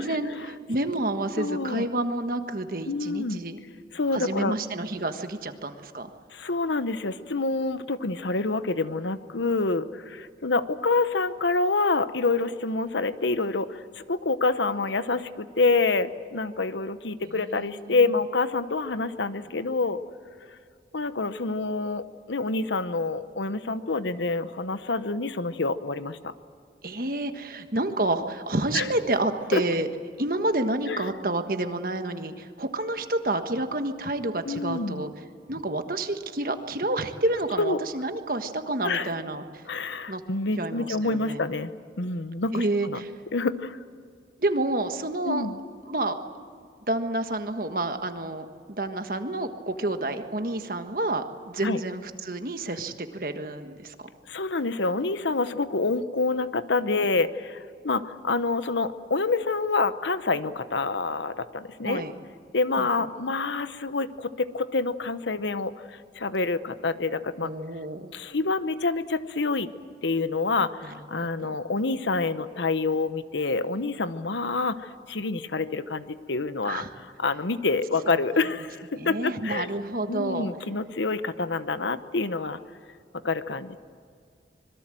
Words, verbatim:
然目も合わせず、会そう。話もなくでいちにうん。ち、そう、だから初めましての日が過ぎちゃったんですか？そうなんですよ。質問を特にされるわけでもなく、ただお母さんからはいろいろ質問されて、いろいろすごくお母さんは優しくて、なんかいろいろ聞いてくれたりして、まあ、お母さんとは話したんですけど、まあ、だからその、ね、お兄さんのお嫁さんとは全然話さずにその日は終わりました。ええ、なんか初めて会って、今まで何かあったわけでもないのに、他の人と明らかに態度がう違うと、ん。なんか私きら嫌われてるのかな、そう、私何かしたかなみたいな、なっめちゃめちゃちゃいました思いましたよね。ね。うん、なんかしたかなってええ、いう。でも、その、うん。まあ、旦那さんの方、まあ、あの、旦那さんのご兄弟、お兄さんは全はい。然普通に接してくれるんですか？そうなんですよ。お兄さんはすごく温厚な方で、まあ、あの、その、お嫁さんは関西の方だったんですね。はい。で、ほうほう。まあ、まあ、すごいコテコテの関西弁を喋る方で、だから、おまあ、お。気はめちゃめちゃ強いっていうのは、なるほあの、おど。兄さんへの対応を見て、お兄さんもまあ、尻に敷かれてる感じっていうのは、あ、あの、見てわかる。そうですね。なるほうん、ど。気の強い方なんだなっていうのは分かる感じ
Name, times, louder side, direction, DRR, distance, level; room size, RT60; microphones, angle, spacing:
voice 1, 0.0-3.6 4.1-6.1 17.4-18.0 26.8-29.9 30.2-35.1 35.5-39.6 40.1-40.2 40.6-41.4 42.5-43.1 44.4-45.5 45.9-46.2 46.9-53.9 61.8-62.1 62.8-62.9 67.4-68.1 70.8-70.9 71.4-71.5 76.6-76.9 78.1-78.2 79.0-80.5, right 2 dB, 50° right, 7 dB, 1.5 m, -29 dB
voice 2, 1.4-1.9 2.9-3.4 3.9-4.6 6.3-20.0 20.9-26.3 28.7-28.9 29.5-29.6 30.9-31.1 34.5-35.0 37.6-37.8 38.8-39.1 39.6-41.7 42.0-43.0 43.3-43.8 45.2-45.6 51.6-51.8 54.3-62.0 62.5-67.5 68.1-69.7 70.0-76.8 77.2-79.7 80.1-82.6 83.2-83.8, left 3 dB, 85° left, 12 dB, 1.0 m, -27 dB
25.5 x 22.0 x 7.7 m, 2.2 s
head